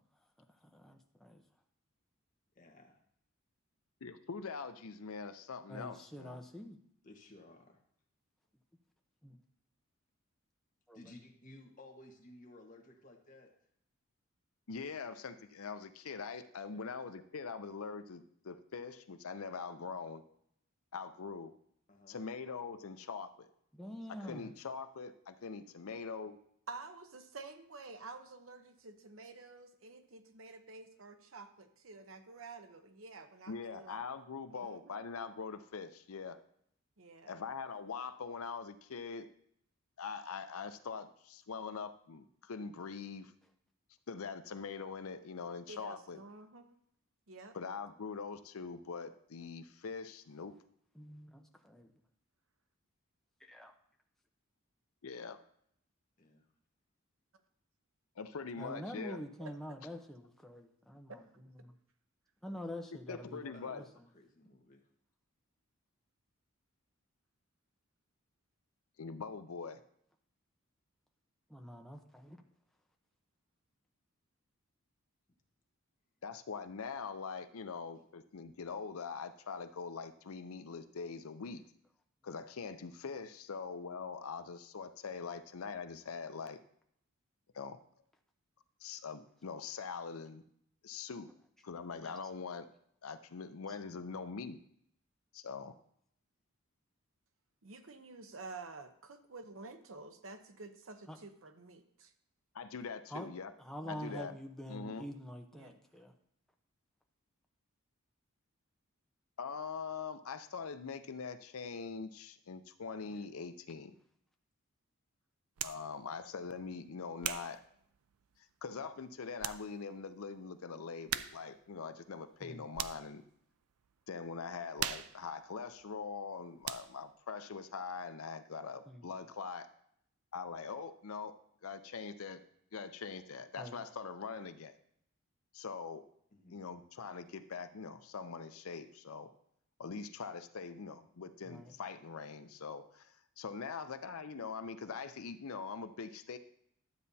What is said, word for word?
That's crazy. Yeah. Yeah, food allergies, man, is something hey, else. Shit, I see. They sure are. Did you you always knew you were allergic like that? Yeah, since I was a kid. I, I when I was a kid, I was allergic to, to fish, which I never outgrown, outgrew. Uh-huh. Tomatoes and chocolate. Damn. I couldn't eat chocolate. I couldn't eat tomato. I was the same way. I was allergic to tomatoes, anything tomato-based or chocolate too, and I grew out of it. But yeah, when I was yeah, I outgrew both. Mm-hmm. I didn't outgrow the fish. Yeah. Yeah. If I had a Whopper when I was a kid, I I, I started swelling up and couldn't breathe because I had a tomato in it, you know, and yes. chocolate. Mm-hmm. Yeah. But I outgrew those two. But the fish, nope. That's crazy. Yeah. Yeah. Yeah. Uh, pretty much, when that yeah. movie came out, that shit was crazy. I know, I know that shit. That's pretty much. That's a crazy movie. And your Bubble Boy. Well, no, that's funny. That's why now, like, you know, as I get older, I try to go like three meatless days a week because I can't do fish. So, well, I'll just saute. Like tonight, I just had like, you know, a, you know, salad and soup because I'm like, I don't want. I, Wednesdays of no meat, so. You can use uh, cook with lentils. That's a good substitute for meat. I do that too, how, yeah. How long I do have that. you been mm-hmm. eating like that, Kev? Um, I started making that change in twenty eighteen. Um, I said, let me, you know, not, because up until then, I really didn't even look, look at a label. Like, you know, I just never paid no mind. And then when I had like high cholesterol and my, my pressure was high and I got a mm-hmm. blood clot, I like, oh, no. Gotta change that. Gotta change that. That's when I started running again. So, you know, trying to get back, you know, somewhat in shape. So, or at least try to stay, you know, within right. fighting range. So, so now it's like, ah, you know, I mean, because I used to eat, you know, I'm a big steak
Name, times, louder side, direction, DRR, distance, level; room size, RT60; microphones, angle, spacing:
voice 1, 0.7-1.4 5.7-6.8 9.2-9.4 10.9-11.0 23.7-24.5 50.9-51.9 53.4-53.7 58.6-61.2 61.6-61.7 62.4-63.8 71.5-72.4 92.0-92.1 101.1-101.2 103.1-103.3 103.6-106.1 113.1-113.2 122.4-122.7 128.9-129.1 133.6-133.8 141.4-141.7, equal, ahead, 3 dB, 0.7 m, -46 dB
voice 2, 2.5-3.0 6.5-6.7 7.0-7.8 10.9-13.5 16.7-16.9 21.9-22.2 24.2-24.5 56.2-56.4 63.5-63.9 64.1-64.8 136.3-136.6, left 2 dB, 35° left, 2 dB, 1.3 m, -57 dB
voice 3, 4.0-6.4 14.7-20.2 20.9-21.5 22.1-23.5 24.3-26.4 33.5-36.4 37.3-39.3 40.0-43.3 44.1-46.2 47.5-50.5 55.0-55.4 58.2-59.2 63.1-63.8 69.0-69.8 76.2-81.6 82.2-86.6 87.5-87.8 88.8-90.4 90.8-91.3 91.6-92.7 93.0-94.6 95.3-95.7 102.5-103.5 103.9-104.3 104.7-105.1 109.4-113.9 115.6-117.6 118.6-123.2 124.1-129.7 130.3-131.3 131.6-132.4 132.7-134.7 135.5-136.0 136.5-139.3 139.8-146.4, left 5 dB, 75° left, 10 dB, 0.6 m, -43 dB
voice 4, 26.7-34.0 34.5-35.0 37.0-37.4 45.7-46.8 47.3-47.6 59.4-59.8 61.3-61.4 97.6-102.1 103.8-104.4 105.5-105.8, right 3 dB, 65° right, 8 dB, 0.8 m, -50 dB
sound 1, 115.6-115.9 116.5-118.5 119.0-119.1 119.4-119.7 120.0-120.1 121.1-121.6 121.9-123.2 123.6-123.9 124.2-126.3 126.6-127.1, right 11 dB, 85° right, 0.4 m, -41 dB
12.5 x 8.6 x 2.7 m, 0.69 s
head